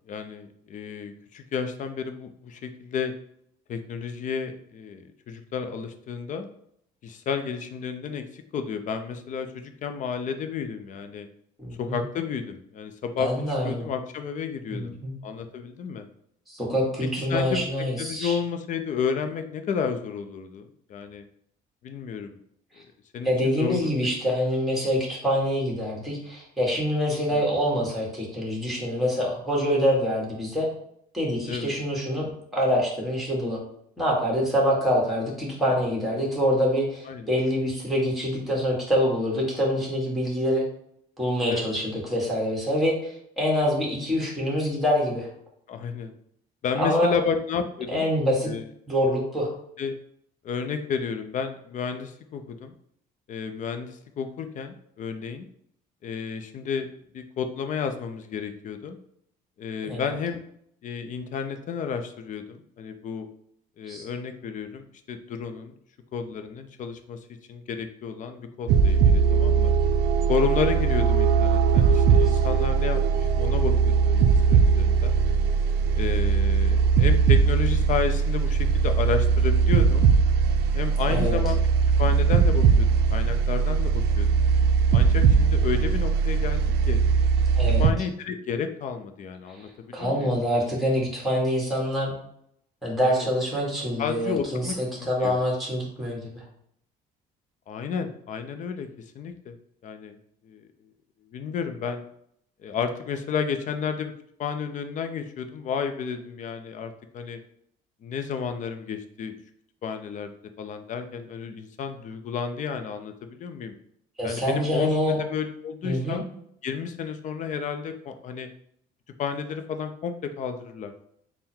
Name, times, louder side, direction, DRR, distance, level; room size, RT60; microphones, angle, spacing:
voice 1, 0.1-3.1 3.7-6.5 7.0-11.3 11.8-13.3 13.6-14.9 15.2-16.1 17.3-21.2 21.8-22.4 23.1-23.9 27.3-27.4 31.5-31.7 37.1-37.3 41.5-41.7 45.7-46.1 46.6-48.1 48.4-48.7 49.8-50.0 50.4-52.7 53.3-55.5 56.0-56.9 57.1-59.0 59.6-60.4 60.8-63.3 63.8-65.7 66.1-67.2 67.5-69.7 70.3-75.1 76.0-80.1 80.7-81.6 82.0-84.4 84.9-87.0 87.8-90.3 93.0-93.3 94.0-95.4 97.7-98.9 99.1-99.6 99.8-100.2 100.4-100.7 101.3-102.0 102.6-104.1 104.4-107.4 108.0-109.4 109.8-113.7 114.2-116.3 116.6-118.5 119.2-120.9, left 6 dB, 50° left, 7 dB, 0.5 m, -31 dB
voice 2, 11.6-12.0 13.2-13.9 14.7-15.1 16.5-18.4 23.2-30.7 31.1-33.6 34.0-40.6 41.2-45.3 46.8-47.2 47.9-48.5 48.9-49.5 59.8-60.1 63.9-64.1 81.0-81.3 87.6-87.8 89.5-89.7 89.9-92.1 92.8-96.4 114.2-115.2 115.8-116.2, equal, ahead, -3 dB, 1.6 m, -25 dB
sound 1, 68.7-87.9, right 6 dB, 80° right, 0.4 m, -20 dB
3.6 x 2.2 x 4.4 m, 0.70 s
cardioid pair, 110°, 17 cm